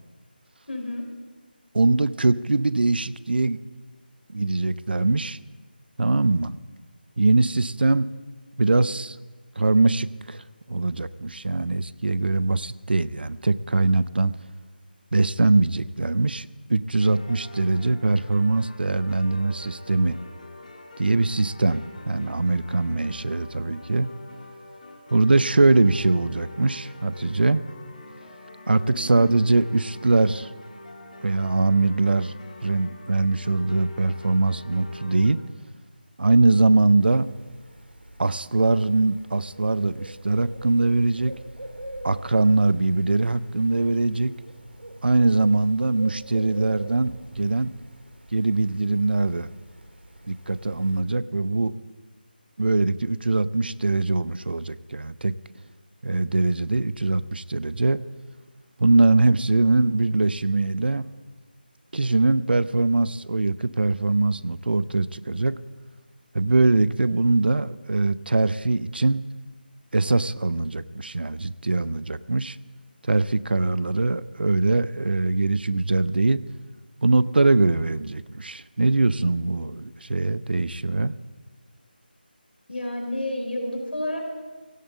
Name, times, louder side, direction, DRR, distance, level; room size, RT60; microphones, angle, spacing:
voice 1, 0.7-1.0 28.9-29.1 82.7-84.2, left 1 dB, 80° left, 2 dB, 4.5 m, -30 dB
voice 2, 1.7-3.6 4.3-5.4 6.0-6.5 7.2-8.1 8.6-9.2 9.6-14.3 15.1-20.2 21.0-24.1 25.1-27.6 28.7-30.5 31.2-32.3 32.6-35.4 36.2-37.3 38.2-41.4 42.0-44.3 45.0-47.7 48.3-49.5 50.3-51.7 52.6-55.3 56.0-58.0 58.8-61.1 61.9-65.6 66.3-69.2 69.9-72.6 73.0-76.4 77.0-81.1, right 3 dB, 70° right, 17 dB, 0.6 m, -22 dB
sound 1, 17.0-35.3, left 2 dB, 50° left, 2.6 m, -44 dB
Bird, 37.0-51.0, right 1 dB, 85° right, 2.1 m, -44 dB
16.5 x 8.8 x 8.1 m, 1.4 s
figure-of-eight pair, 165°, 6 cm